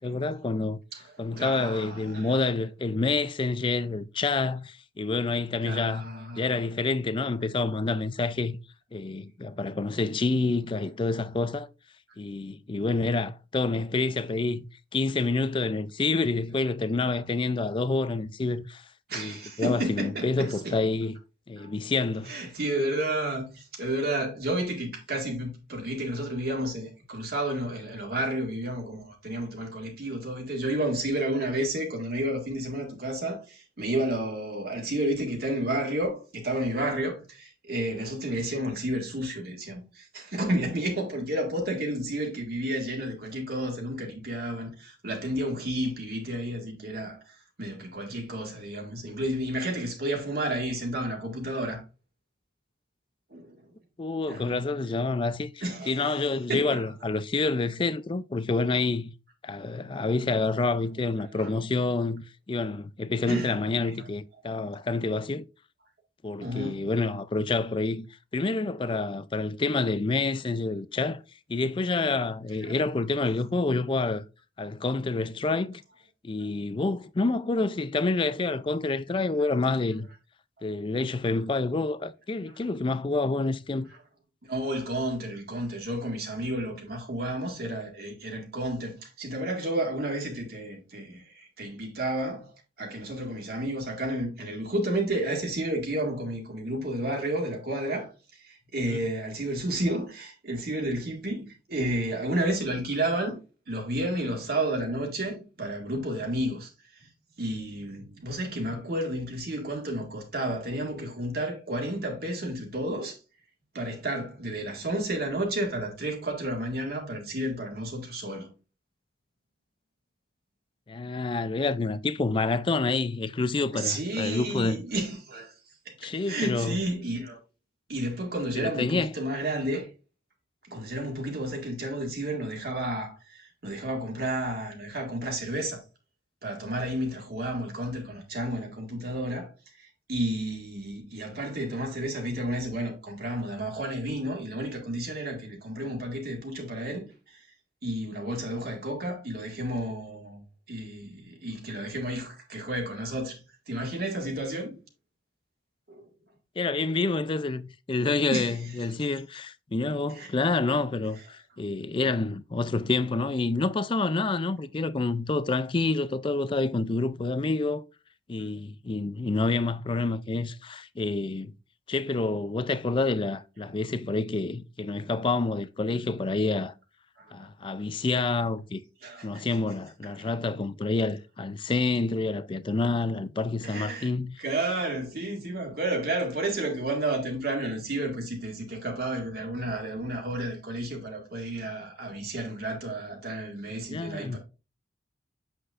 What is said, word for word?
¿Te acordás cuando, cuando estaba de, de moda el, el Messenger, el chat? Y bueno, ahí también ya, ya era Claro. diferente, ¿no? Empezamos a mandar mensajes eh, para conocer chicas y todas esas cosas. Y, y bueno, era toda una experiencia pedir quince minutos en el ciber y después lo terminaba extendiendo a dos horas en el ciber y te quedabas sin un peso por estar Sí. ahí eh, viciando. Sí, de verdad, de verdad. Yo viste que casi, porque viste que nosotros vivíamos eh, cruzados en, lo- en- en los barrios, vivíamos como, teníamos que tomar el colectivo, todo, viste. Yo iba a un ciber algunas veces, cuando no iba los fines de semana a tu casa, me iba a lo- al ciber, viste, que está en el barrio, que estaba en mi barrio. Eh, nosotros le decíamos el ciber sucio, le decíamos, con mi amigo, porque era posta que era un ciber que vivía lleno de cualquier cosa, nunca limpiaban, lo atendía un hippie, viste, ahí, así que era medio que cualquier cosa, digamos. Incluso, imagínate que se podía fumar ahí sentado en la computadora. Uh, con razón se llamaban así. Sí, no, yo, yo iba a, lo- a los ciber del centro, porque bueno, ahí a, a veces agarraba, viste, una promoción, iban, especialmente en la mañana, viste, que estaba bastante vacío, porque Ujú. bueno, aprovechaba por ahí. Primero era para, para el tema del Messenger, del chat, y después ya eh, era por el tema del videojuego, yo jugaba al, al Counter-Strike, y vos, no me acuerdo si también le decía al Counter-Strike o era más del, del Age of Empires, bro. ¿Qué, qué es lo que más jugabas vos en ese tiempo? No, el Counter, el Counter. Yo con mis amigos lo que más jugábamos era, eh, era el Counter. Si te acuerdas que yo alguna vez te, te, te, te invitaba a que nosotros con mis amigos acá en, en el, justamente a ese ciber que íbamos con mi, con mi grupo de barrio, de la cuadra, Ujú. eh, al ciber sucio, el ciber del hippie, eh, alguna vez se lo alquilaban los viernes y los sábados a la noche para grupos de amigos. Y vos sabés que me acuerdo inclusive cuánto nos costaba. Teníamos que juntar cuarenta pesos entre todos para estar desde las once de la noche hasta las tres cuatro de la mañana para el ciber para nosotros solos. Claro, era una tipo maratón ahí, exclusivo para, para el grupo de... Sí, Sí, pero, sí. Y, y después cuando ya pero éramos un tenía... poquito más grandes, cuando ya éramos un poquito, vos sabés que el chango del ciber nos dejaba, nos dejaba comprar, nos dejaba comprar cerveza para tomar ahí mientras jugábamos el counter con los changos en la computadora. Y, y aparte de tomar cerveza, viste, alguna vez, bueno, comprábamos de abajo de vino y la única condición era que le compremos un paquete de pucho para él y una bolsa de hoja de coca y lo dejemos y, y que lo dejemos ahí que juegue con nosotros. ¿Te imaginas esa situación? Era bien vivo entonces el, el dueño de- del ciber. Mirá vos, claro, no, pero eh, eran otros tiempos, ¿no? Y no pasaba nada, ¿no? Porque era como todo tranquilo, total, vos estabas ahí con tu grupo de amigos y, y- y no había más problema que eso. Eh, che, pero vos te acordás de la- las veces por ahí que, que nos escapábamos del colegio para ir a, a, a viciar o que nos hacíamos la, la rata con por ahí al, al centro y a la peatonal, al Parque San Martín. Claro, sí, sí me acuerdo, claro, por eso lo que vos andabas temprano en el ciber, pues si te, si te escapabas de alguna, de algunas horas del colegio para poder ir a, a viciar un rato a estar en el Messenger, ahí.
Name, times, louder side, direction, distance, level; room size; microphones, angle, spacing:
voice 1, 0.0-0.8 1.2-6.0 6.4-8.6 8.9-11.7 12.2-14.7 14.9-18.9 19.1-21.2 21.5-22.3 54.0-59.1 59.4-65.4 66.2-68.1 68.3-71.2 71.5-74.2 74.6-75.8 76.2-80.1 80.6-83.9 98.9-99.0 120.9-124.8 126.0-126.8 128.5-129.1 156.6-167.8 168.3-171.5 171.9-176.7 177.3-178.8 179.2-184.4 185.3-185.4 193.9-194.4, left 3 dB, 25° left, 0.4 m, -28 dB
voice 2, 1.3-2.4 5.6-6.7 19.1-20.8 21.6-21.7 22.3-51.8 53.3-53.6 54.3-54.7 55.6-56.2 56.5-56.9 57.4-57.5 61.3-61.5 63.3-63.6 66.4-66.9 72.6-72.7 76.4-76.5 84.4-92.5 92.8-103.4 103.7-107.1 107.4-113.2 113.7-118.5 123.7-125.5 125.9-127.4 127.9-129.9 130.7-135.8 136.4-147.4 147.8-150.4 150.7-153.4 153.7-154.7 155.9-156.1 158.3-158.6 160.1-160.3 177.2-177.3 179.0-179.4 180.2-180.3 183.6-184.1 184.4-194.4, right 1 dB, 55° right, 2.0 m, -31 dB
7.8 x 6.0 x 2.5 m
head